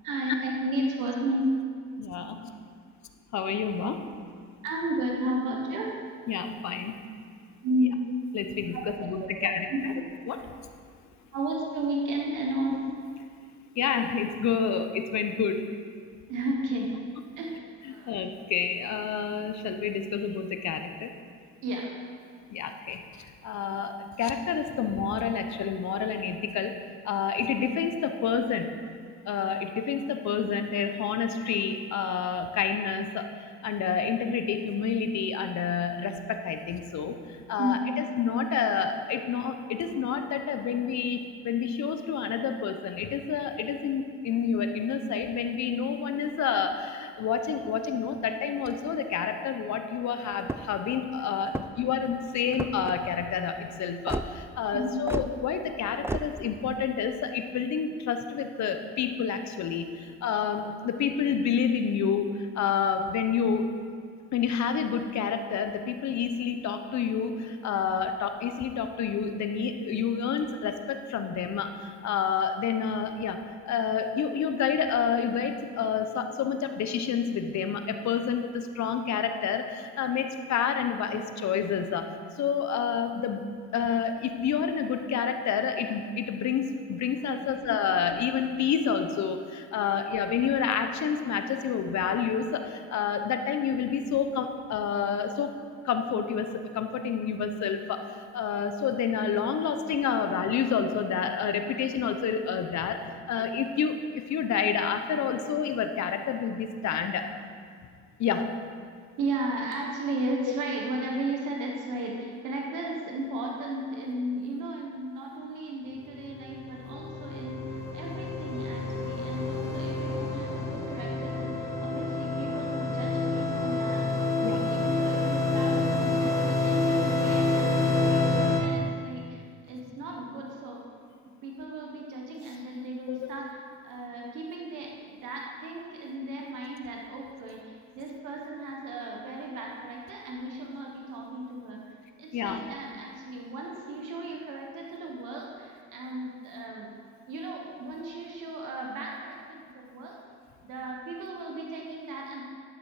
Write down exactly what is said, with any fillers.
Hi, thank you. It's working. Yeah. How are you, Ba? I'm good. How about you? Yeah, fine. Yeah. Let's we discuss about the character. What? How was your weekend and all? Yeah, it's go. It's went good. Okay. Okay. Uh, shall we discuss about the character? Yeah. Yeah, okay. Uh, character is the moral, actually, moral and ethical. Uh, it defines the person. Uh, it defines the person, their honesty, uh, kindness, and uh, integrity, humility, and uh, respect. I think so. Uh, it is not a. It not. It is not that uh, when we when we shows to another person. It is a. It is in in your inner side when we know one is a watching watching no that time also the character what you are have have been uh, you are in the same uh, character itself uh, so why the character is important is it building trust with the people actually um, the people believe in you uh, when you when you have a good character the people easily talk to you uh, talk easily talk to you then you, you earn respect from them uh, then uh, yeah uh, you you guide uh, you guide uh, so, so much of decisions with them a person with a strong character uh, makes fair and wise choices uh, so uh, the uh, if you are in a good character it it brings brings us as uh, even peace also uh, yeah when your actions matches your values uh, that time you will be so com- uh, so comfort yourself comforting yourself uh, so then uh, long lasting uh, values also there uh, reputation also uh, there uh, if you if you died after also your character will be stand yeah Yeah, actually, it's right. Whatever you said, it's right. Character is important in, you know, in, not only in day-to-day life, but also in everything, actually. And also, if you don't have a good character, obviously people will judge based on that. yeah Even though if you travel from this city to this place and if your character is like, is not good, so people will be judging and then they will start uh, keeping the, that thing in their mind that, okay, this person has a very bad character and we should not be talking to her. It's like yeah that actually. Once you show your character to the world, and um, you know, once you show a bad character to the world, the people will be taking that and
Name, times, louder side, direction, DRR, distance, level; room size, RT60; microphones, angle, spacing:
voice 1, 0.0-1.5 4.6-5.9 7.6-8.0 9.2-10.0 11.3-12.8 16.3-16.9 17.4-17.5 17.8-18.1 21.6-21.9 37.6-38.0 51.5-52.0 52.4-52.6 54.7-55.1 87.1-87.9 99.9-100.3 100.6-100.7 105.2-105.4 109.2-130.9 131.4-141.8 142.2-146.9 147.3-150.2 150.6-152.4, right 1 dB, 90° right, -1 dB, 1.5 m, -34 dB
voice 2, 2.0-2.5 3.3-4.0 6.3-6.9 8.3-9.7 10.3-10.4 13.7-15.6 17.8-21.1 22.5-26.7 27.0-28.7 29.2-37.8 38.2-63.7 64.3-73.4 73.7-82.1 82.4-83.5 83.7-95.6 95.8-103.0 103.3-107.3 108.2-108.6 124.4-124.6 133.1-133.3 142.3-142.6, left 7 dB, 65° left, 7 dB, 0.9 m, -29 dB
sound 1, 50.4-50.8 51.4-51.9 52.5-53.0 54.1-54.3 55.1-55.3 56.0-56.3, right 2 dB, 10° right, 0.3 m, -32 dB
sound 2, 116.1-128.6, left 2 dB, 10° left, 1.5 m, -28 dB
11.0 x 7.2 x 4.9 m, 2.1 s
cardioid pair, 90°, 30 cm